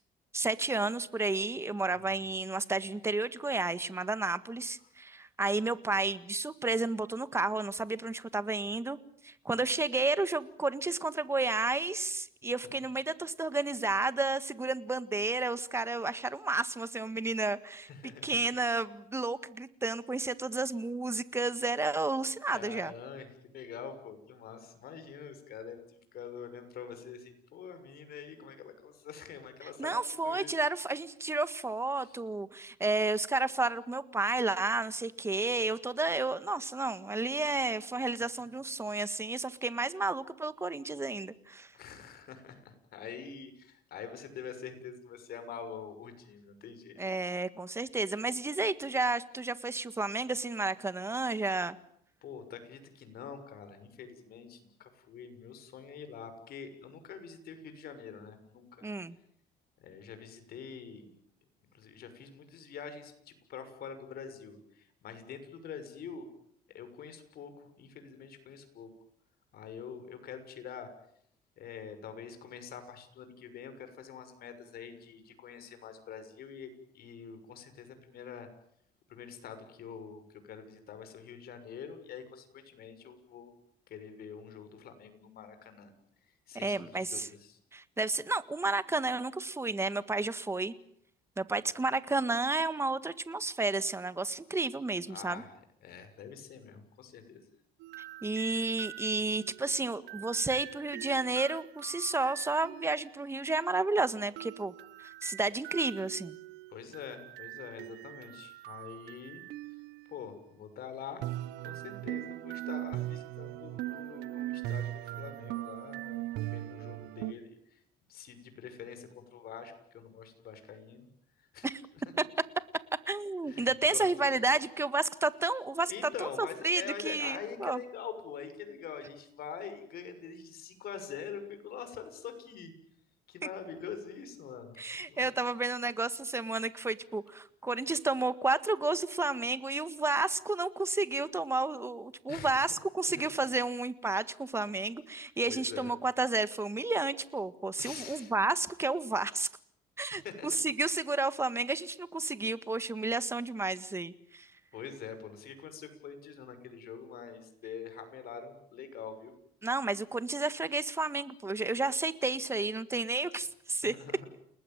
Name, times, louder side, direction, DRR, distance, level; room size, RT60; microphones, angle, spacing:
voice 1, 0.3-9.0 9.2-17.9 18.2-22.9 29.6-41.7 47.0-51.8 58.8-59.2 86.6-87.3 87.7-90.7 91.4-95.4 98.2-104.7 105.0-106.4 121.6-121.8 122.2-122.3 123.1-125.9 126.2-127.8 134.8-149.5 150.0-154.5 159.6-163.9, right 3 dB, 15° right, 13 dB, 1.7 m, -31 dB
voice 2, 17.9-18.3 22.5-30.5 32.0-32.1 41.7-47.0 52.2-58.8 59.8-61.1 61.7-66.3 66.7-68.9 69.5-70.9 71.6-76.7 76.9-78.5 79.1-83.5 83.9-85.9 86.5-87.6 95.1-95.5 95.8-97.4 106.7-109.4 110.1-111.3 111.6-116.2 116.5-117.8 118.1-121.1 121.5-121.7 123.5-124.0 125.9-132.7 133.3-135.3 142.3-142.7 143.0-143.1 145.5-145.9 147.8-148.3 150.2-150.5 154.7-159.3 163.8-164.2, left 7 dB, 65° left, 9 dB, 6.4 m, -45 dB
sound 1, 97.8-103.1 104.4-110.1 111.2-117.3, right 16 dB, 90° right, 1.0 m, -41 dB
29.5 x 20.0 x 9.1 m, 0.70 s
cardioid pair, 110°, 17 cm